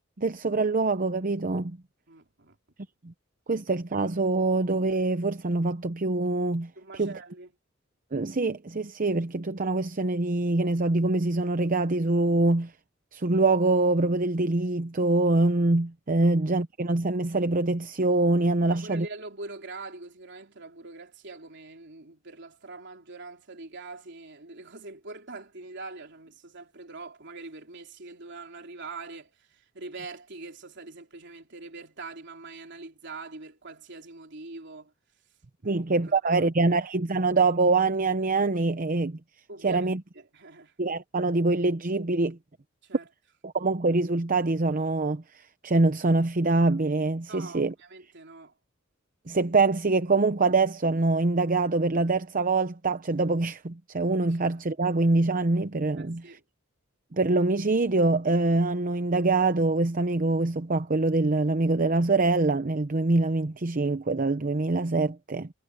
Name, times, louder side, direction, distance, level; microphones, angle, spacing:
voice 1, 0.2-1.8 3.0-3.1 3.5-7.1 8.1-12.7 13.1-19.1 35.6-39.2 39.6-40.0 40.8-42.4 43.4-47.7 49.3-56.4 57.1-65.5, right 3 dB, 45° right, 0.8 m, -24 dB
voice 2, 2.1-2.6 6.8-7.5 16.2-16.3 18.6-34.9 35.6-36.8 39.5-40.7 42.8-43.1 47.3-48.5 54.3-54.4 56.0-56.4, right 3 dB, 60° right, 3.6 m, -43 dB
head